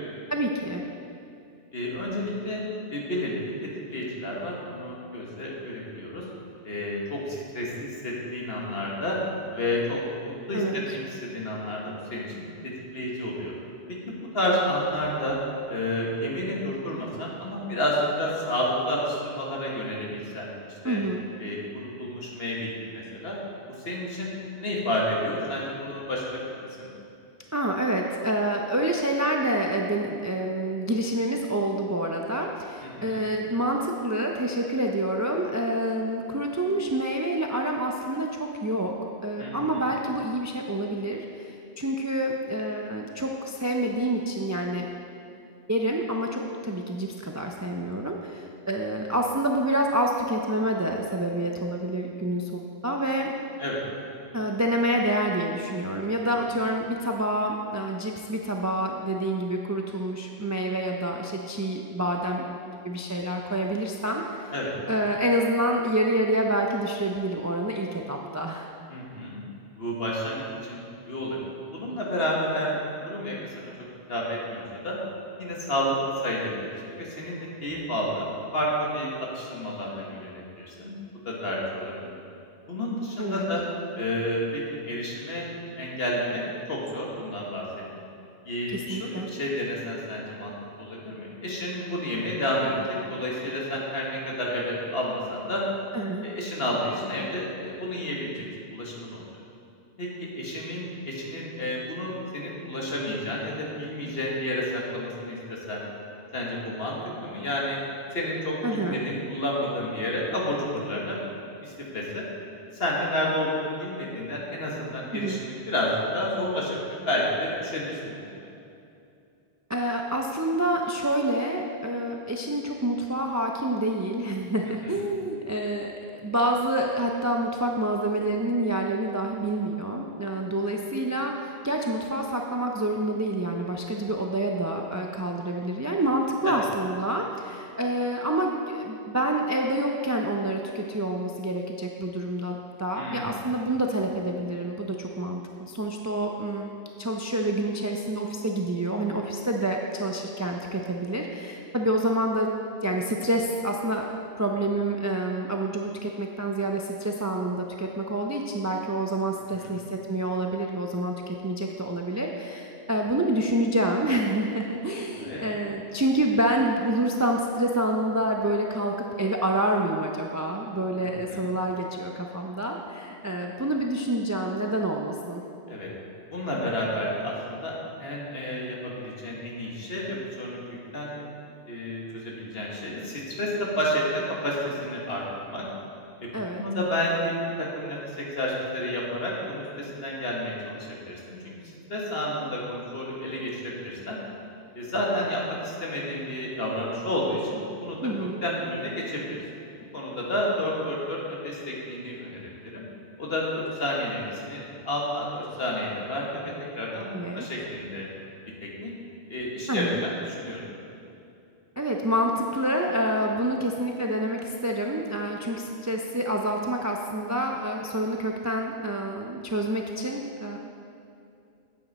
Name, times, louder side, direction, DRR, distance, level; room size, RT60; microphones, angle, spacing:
voice 1, 0.3-0.8 10.5-10.8 20.8-21.2 27.5-38.9 39.2-44.9 45.7-53.3 54.3-64.5 64.9-68.7 83.2-83.4 88.7-89.3 95.9-96.3 108.6-109.0 115.1-115.4 119.7-125.9 126.2-152.5 152.8-154.1 154.4-175.4 186.3-186.6 198.0-198.4 207.1-207.5 209.7-210.0 211.8-220.6, right 1 dB, 30° right, 1 dB, 0.3 m, -27 dB
voice 2, 1.7-2.6 2.9-6.2 6.6-9.2 9.5-13.5 14.3-15.4 15.7-20.5 20.8-21.0 21.4-23.4 23.8-26.9 32.8-33.3 39.4-39.8 53.6-53.8 64.5-64.7 68.9-69.4 69.7-71.4 71.7-72.7 73.1-73.7 74.1-75.0 75.4-76.0 76.2-80.9 81.2-82.1 82.7-83.6 83.9-85.5 85.8-86.4 86.7-87.6 88.5-95.6 96.2-99.2 100.0-105.8 106.3-107.8 108.1-111.2 111.6-112.2 112.7-116.7 117.1-118.4 124.8-125.0 136.4-136.7 143.0-143.3 159.5-159.8 165.1-165.4 171.2-171.5 175.7-175.9 176.3-177.7 178.0-180.6 180.9-181.1 181.7-185.6 186.2-186.3 186.6-191.5 191.9-194.2 194.8-198.0 198.4-199.4 199.9-202.8 203.2-207.1 207.3-208.1 208.6-208.9 209.3-210.6, left 1 dB, 65° left, -3 dB, 1.7 m, -30 dB
8.7 x 8.6 x 4.1 m, 2.6 s
omnidirectional pair, 1.1 m